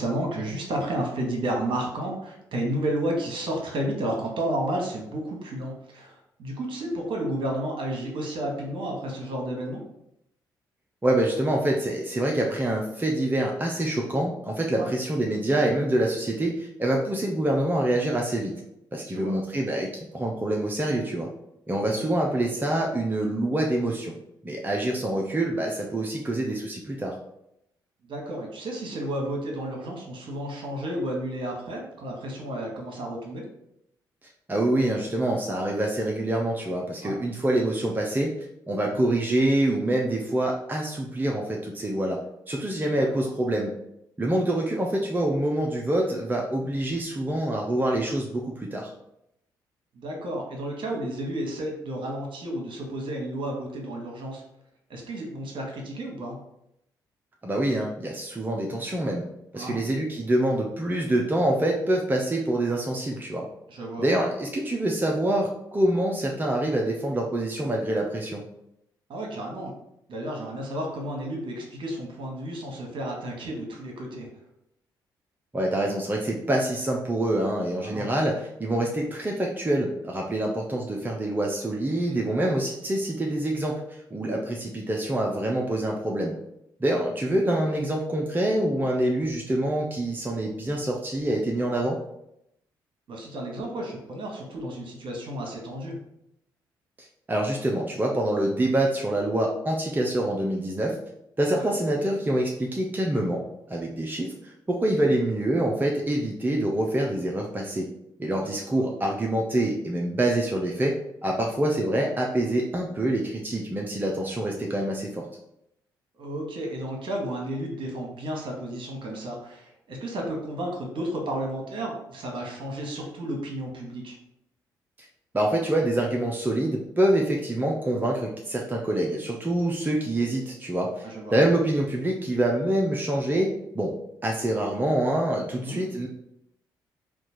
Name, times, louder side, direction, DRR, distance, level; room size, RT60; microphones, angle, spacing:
voice 1, 0.0-9.8 14.8-14.9 19.1-19.4 22.0-22.1 28.1-33.4 37.0-37.2 38.9-39.0 43.0-43.3 49.9-54.4 54.9-56.4 59.5-59.8 63.7-64.1 69.1-69.7 70.1-74.3 77.8-78.1 82.0-82.4 86.9-87.0 93.1-96.0 101.5-101.6 108.4-108.8 116.2-124.2 131.0-131.4 135.5-135.8, right 1 dB, 50° right, 0 dB, 1.3 m, -32 dB
voice 2, 11.0-18.6 18.9-21.3 21.7-24.1 24.4-27.2 34.5-38.3 38.7-42.2 42.5-43.8 44.2-48.9 57.4-59.2 59.5-63.5 64.0-68.4 75.5-86.4 86.8-92.0 97.0-101.0 101.4-107.9 108.2-115.2 125.0-125.1 125.3-134.0 134.2-136.1, right 1 dB, 15° right, 0 dB, 0.7 m, -26 dB
4.4 x 2.4 x 4.3 m, 0.80 s
figure-of-eight pair, 40°, 11 cm